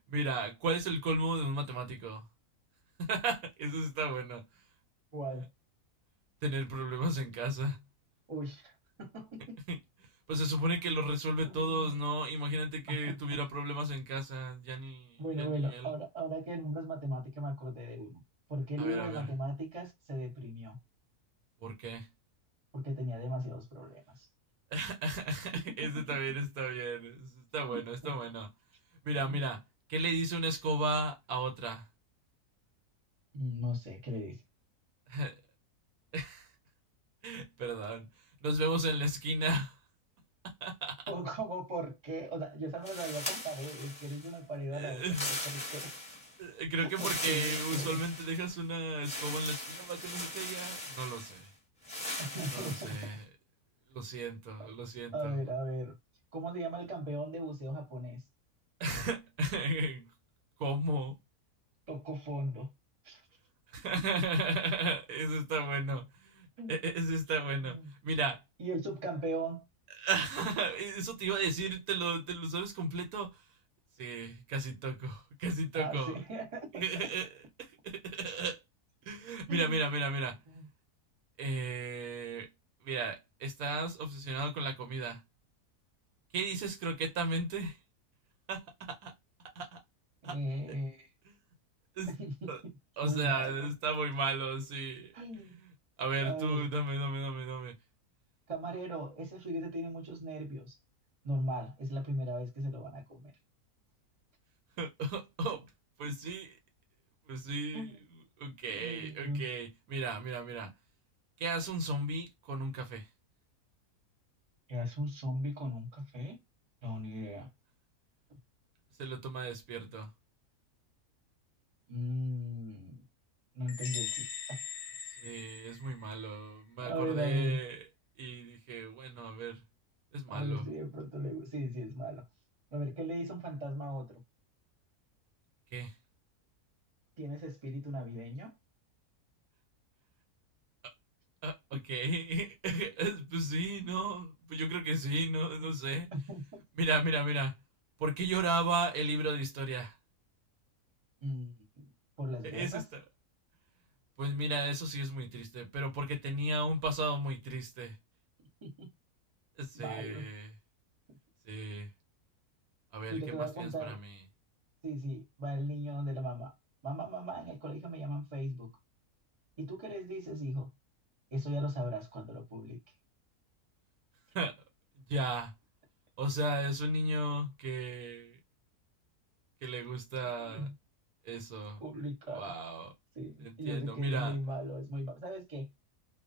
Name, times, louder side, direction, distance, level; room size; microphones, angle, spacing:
voice 1, 0.1-2.2 3.0-4.4 6.4-7.8 9.7-9.8 10.3-15.9 18.8-19.3 21.6-22.1 24.7-28.5 29.0-29.6 29.9-31.8 35.1-35.3 36.1-36.5 37.2-38.1 38.4-39.7 40.6-40.9 44.7-45.3 46.4-51.5 52.5-53.2 53.9-55.3 58.8-60.1 60.6-61.2 63.7-67.8 68.0-68.4 70.0-73.3 74.0-76.2 76.7-77.3 77.6-78.6 79.0-80.4 81.4-82.5 82.8-85.2 86.3-87.8 88.5-89.1 89.6-89.8 90.2-90.3 92.0-92.1 92.5-92.6 93.0-95.5 96.0-97.7 104.8-105.7 106.0-106.5 107.3-107.9 108.4-110.7 111.4-113.0 119.0-120.1 125.2-127.8 128.2-129.6 130.1-130.6 135.7-135.9 141.4-146.1 146.8-147.5 148.0-149.9 152.5-153.0 154.2-157.9 159.6-160.5 161.5-161.9 162.9-164.2 174.3-174.5 175.1-175.5 176.2-178.4 179.6-180.7 181.3-181.8 182.3-182.9 183.4-184.4, right 2 dB, 75° right, 1.1 m, -34 dB
voice 2, 5.1-5.5 8.3-8.7 9.0-9.6 11.4-11.9 12.9-13.2 15.2-18.2 18.5-20.8 22.7-24.3 25.5-25.9 27.7-28.1 29.2-29.4 33.3-34.4 41.1-45.9 46.8-48.0 52.2-53.0 54.6-54.7 55.1-55.9 56.3-58.2 61.9-62.7 63.0-63.2 66.6-66.8 67.6-67.9 68.6-69.6 75.7-76.8 79.5-79.8 80.5-80.7 90.2-91.1 92.1-92.7 93.0-93.7 95.1-95.6 96.2-96.7 98.5-100.7 101.2-103.3 107.7-108.0 108.7-109.5 114.7-116.4 116.8-117.5 121.9-123.0 123.5-124.6 126.9-127.6 130.3-132.2 132.7-134.2 137.2-138.5 145.6-145.7 146.1-146.6 151.2-151.8 152.2-152.8 158.6-158.9 159.7-160.3 163.1-164.0 164.8-166.5 166.8-168.7 169.6-170.7 171.3-172.8 180.2-180.7 181.8-182.5 183.2-185.7, right 1 dB, 30° right, 0.9 m, -38 dB
Leave reed rustle, 42.8-44.3 45.0-46.4 46.9-48.6 49.0-51.4 51.8-53.1, left 1 dB, 5° left, 0.7 m, -39 dB
sound 1, 123.7-126.3, left 8 dB, 55° left, 0.8 m, -40 dB
2.4 x 2.2 x 2.5 m
omnidirectional pair, 1.6 m